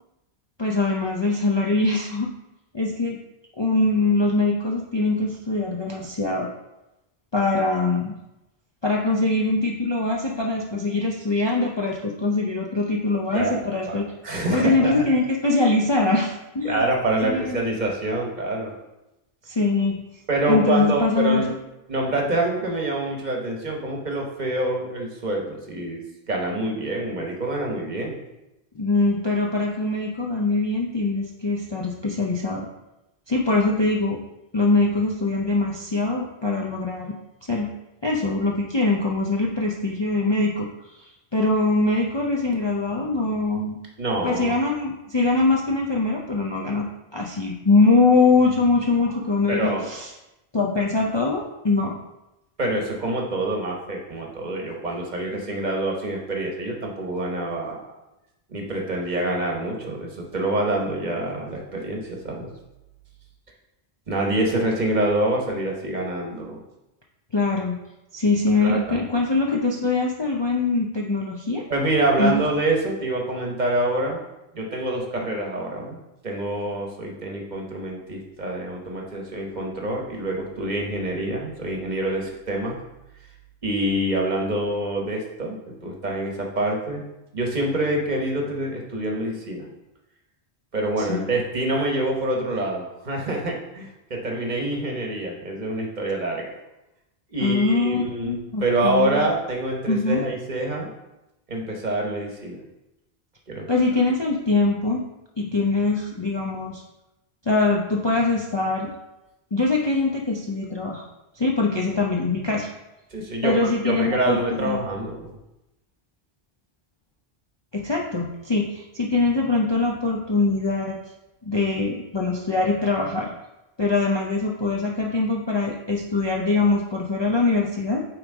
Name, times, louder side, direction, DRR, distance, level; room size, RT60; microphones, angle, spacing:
voice 1, 0.6-2.3 2.7-3.2 3.6-6.5 7.3-8.2 8.8-14.1 14.5-16.9 17.2-17.6 19.5-20.0 20.5-21.4 28.8-32.7 33.3-34.2 34.5-37.1 37.5-37.7 38.0-40.7 41.3-43.8 44.2-46.9 47.1-50.1 50.5-52.0 67.3-67.8 68.1-71.6 72.2-72.4 91.0-91.2 97.4-99.3 99.9-100.2 103.7-105.0 105.4-106.8 107.5-108.9 109.5-111.0 111.4-112.7 113.4-114.8 117.7-121.0 121.4-123.3 123.8-128.0, left 3 dB, 35° left, -1 dB, 0.4 m, -23 dB
voice 2, 13.9-15.0 16.6-18.7 20.3-21.5 21.9-26.0 26.3-28.2 44.0-44.6 49.5-49.8 52.6-57.8 58.5-62.5 64.1-66.6 68.6-69.0 71.7-74.2 74.5-82.8 83.6-87.0 87.3-89.7 90.7-96.5 97.3-100.9 101.5-102.6 103.5-103.7 113.1-115.4, right 1 dB, 45° right, 0 dB, 1.0 m, -26 dB
8.6 x 3.2 x 3.5 m, 0.95 s
omnidirectional pair, 1.1 m